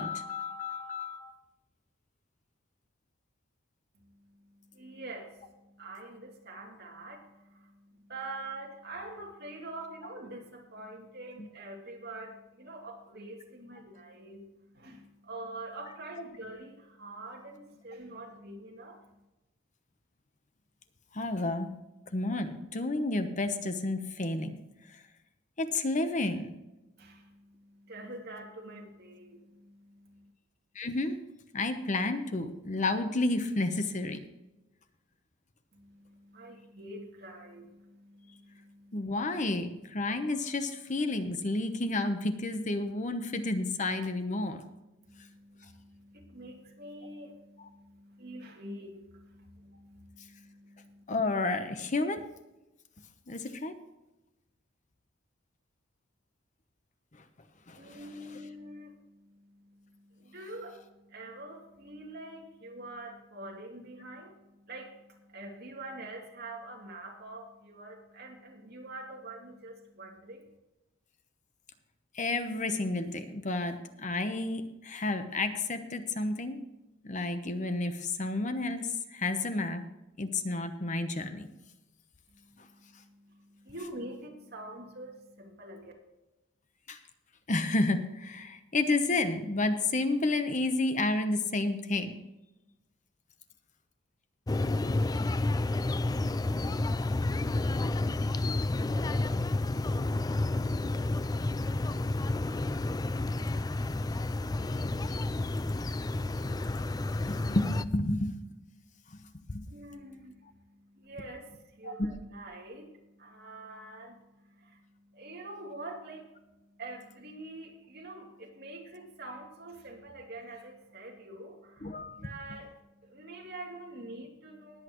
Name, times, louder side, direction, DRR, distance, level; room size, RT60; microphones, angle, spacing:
voice 1, 0.0-1.3 11.4-11.5 21.1-21.7 22.1-24.6 24.9-25.0 25.6-26.5 30.7-31.2 31.5-34.2 38.9-44.6 47.6-47.7 51.1-52.2 53.3-53.7 57.7-58.0 72.1-76.6 77.0-79.8 80.2-81.5 86.9-87.0 87.5-92.2 107.3-108.5 109.1-109.2 109.5-109.6 111.8-112.1 121.8-122.3, left 2 dB, 35° left, 8 dB, 0.9 m, -31 dB
voice 2, 4.7-19.2 27.0-30.3 35.7-39.1 45.0-51.0 57.7-70.6 82.3-85.9 109.7-114.8 115.1-116.3 116.8-122.7 123.0-124.8, right 2 dB, 50° right, 0 dB, 2.8 m, -46 dB
sound 1, 94.5-107.8, left 2 dB, 20° left, 0.3 m, -30 dB
20.0 x 8.4 x 3.1 m, 1.0 s
head